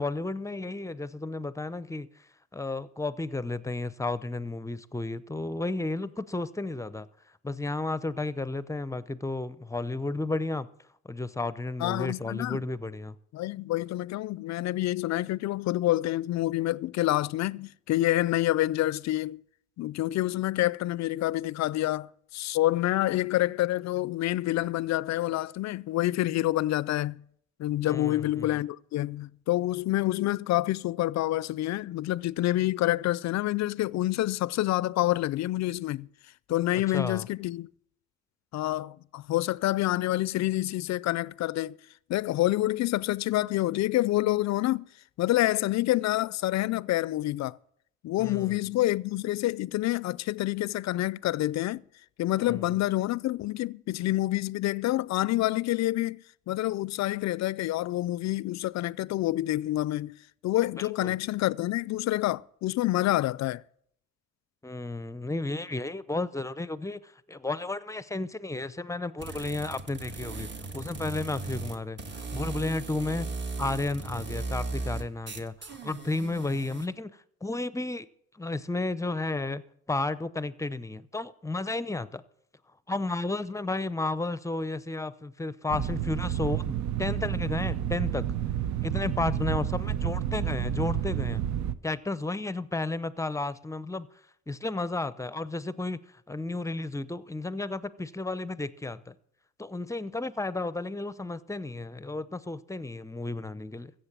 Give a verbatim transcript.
बॉलीवुड में यही है, जैसे तुमने बताया ना कि कॉपी कर लेते हैं ये साउथ इंडियन मूवीज को, ये तो वही है, ये लोग कुछ सोचते नहीं ज्यादा, बस यहाँ वहां से उठा के कर लेते हैं। बाकी तो हॉलीवुड भी बढ़िया, और जो साउथ इंडियन मूवी हाँ है इसमें ना, टॉलीवुड भी बढ़िया। वही वही तो मैं कहूँ, मैंने भी यही सुना है, क्योंकि वो खुद बोलते हैं इस मूवी में के लास्ट में कि ये है नई अवेंजर्स टीम, क्योंकि उसमें कैप्टन अमेरिका भी दिखा दिया, और नया एक करेक्टर है जो मेन विलन बन जाता है, वो लास्ट में वही फिर हीरो बन जाता है जब मूवी हम्म बिल्कुल हम्म। एंड होती है। तो उसमें उसमें काफी सुपर पावर्स भी हैं, मतलब जितने भी करेक्टर्स थे ना एवेंजर्स के, उनसे सबसे ज्यादा पावर लग रही है मुझे इसमें। तो नई अच्छा। एवेंजर्स की टीम, हाँ हो सकता है अभी आने वाली सीरीज इसी से कनेक्ट कर दें। देख हॉलीवुड की सबसे अच्छी बात ये होती है कि वो लोग जो है ना, मतलब ऐसा नहीं कि ना सर है ना पैर मूवी का, वो मूवीज हम्म को एक दूसरे से इतने अच्छे तरीके से कनेक्ट कर देते हैं कि मतलब हम्म। बंदा जो है ना फिर उनकी पिछली मूवीज भी देखता है, और आने वाली के लिए भी मतलब उत्साहित रहता है कि यार वो मूवी उससे कनेक्ट है तो वो भी देखूंगा मैं। तो वो जो बिल्कुल। कनेक्शन करते हैं ना एक दूसरे का, उसमें मजा आ जाता है। हम्म, नहीं यही यही बहुत जरूरी है, क्योंकि बॉलीवुड में ये सेंस ही नहीं है। जैसे मैंने भूल भुलैया आपने देखी होगी, उसमें पहले में अक्षय कुमार है, भूल भुलैया टू में आर्यन आ गया, कार्तिक आर्यन आ गया, और थ्री में वही है, लेकिन कोई भी इसमें जो है पार्ट वो कनेक्टेड ही नहीं है, तो मजा ही नहीं आता। और मार्वल्स में भाई, मार्वल्स हो जैसे, या फिर फिर फास्ट एंड फ्यूरियस हो, टेन तक लेके गए हैं, टेन तक इतने पार्ट्स बनाए, और सब में जोड़ते गए हैं जोड़ते गए हैं, कैरेक्टर्स वही है जो पहले में था लास्ट में, मतलब इसलिए मजा आता है। और जैसे कोई न्यू रिलीज हुई तो इंसान क्या करता है, पिछले वाले भी देख के आता है, तो उनसे इनका भी फायदा होता है, लेकिन ये लोग समझते नहीं है और इतना सोचते नहीं है मूवी बनाने के लिए।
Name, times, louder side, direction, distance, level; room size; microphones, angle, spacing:
voice 1, 0.0-2.1 2.5-7.1 7.4-10.7 11.0-13.2 27.9-28.6 36.7-37.3 48.2-48.6 52.4-52.7 60.8-61.2 64.6-70.5 70.7-73.3 73.6-78.1 78.3-79.6 79.9-82.2 82.9-88.2 88.8-91.4 91.8-94.1 94.5-96.0 96.3-99.1 99.6-103.9, left 2 dB, 10° left, 0.6 m, -33 dB
voice 2, 11.8-12.6 13.3-19.4 19.8-27.2 27.6-36.1 36.5-37.7 38.5-41.8 42.1-44.9 45.2-47.6 48.0-51.8 52.2-60.1 60.4-63.6, left 16 dB, 65° left, 0.4 m, -27 dB
sound 1, 69.2-76.9, right 3 dB, 35° right, 1.5 m, -37 dB
sound 2, 85.7-91.7, right 10 dB, 70° right, 0.8 m, -30 dB
15.0 x 7.8 x 7.4 m
cardioid pair, 90°, 30 cm